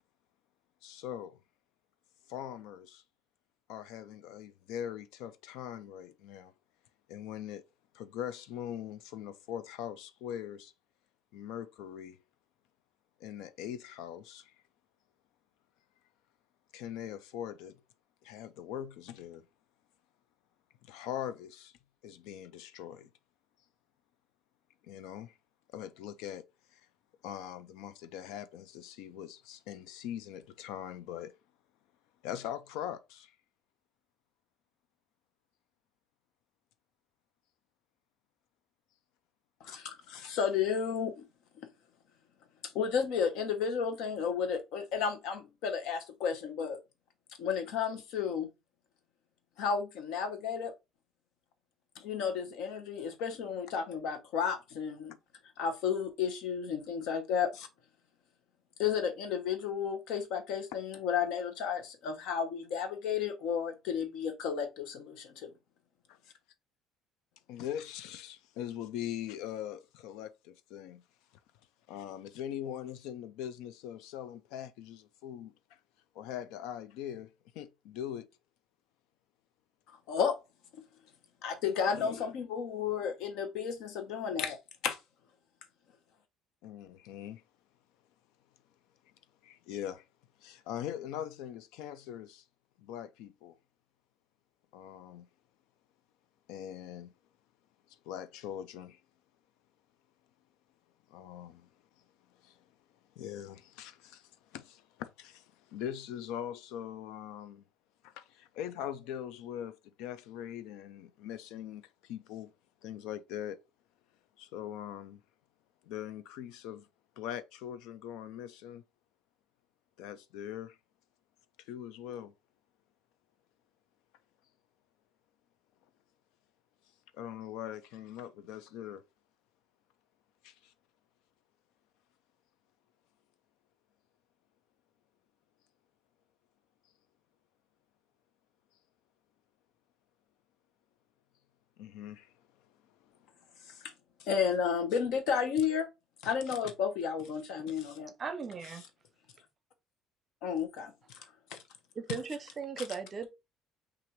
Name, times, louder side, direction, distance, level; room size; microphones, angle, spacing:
voice 1, 0.8-1.4 2.3-3.0 3.7-6.5 7.1-7.6 7.9-10.7 11.3-12.2 13.2-14.6 16.7-17.8 18.2-19.5 20.8-21.8 22.0-23.1 24.8-25.4 25.7-26.4 26.7-26.8 27.2-31.3 32.2-33.4 66.1-66.2 67.5-71.0 71.9-75.8 76.1-78.3 86.6-87.4 89.4-90.1 90.4-92.4 92.8-93.6 94.7-95.3 96.5-97.1 97.9-99.0 101.1-101.7 102.4-102.6 103.2-107.6 108.0-112.5 112.8-113.6 114.4-115.2 115.8-116.9 117.2-118.8 120.0-120.8 121.6-122.3 127.1-129.0 130.4-130.7 141.8-142.3, left 10 dB, 85° left, 0.4 m, -42 dB
voice 2, 39.6-41.3 42.6-46.8 47.4-48.5 49.6-50.7 52.0-55.1 55.6-57.7 58.8-65.5 80.1-80.4 81.4-84.6 84.8-85.0 143.7-143.8 144.2-145.9 146.2-148.1 150.4-151.2 151.5-151.6, left 7 dB, 70° left, 0.9 m, -32 dB
voice 3, 148.2-148.8 151.9-153.3, right 5 dB, 25° right, 0.6 m, -38 dB
5.9 x 2.5 x 3.0 m
cardioid pair, 160°, 0 cm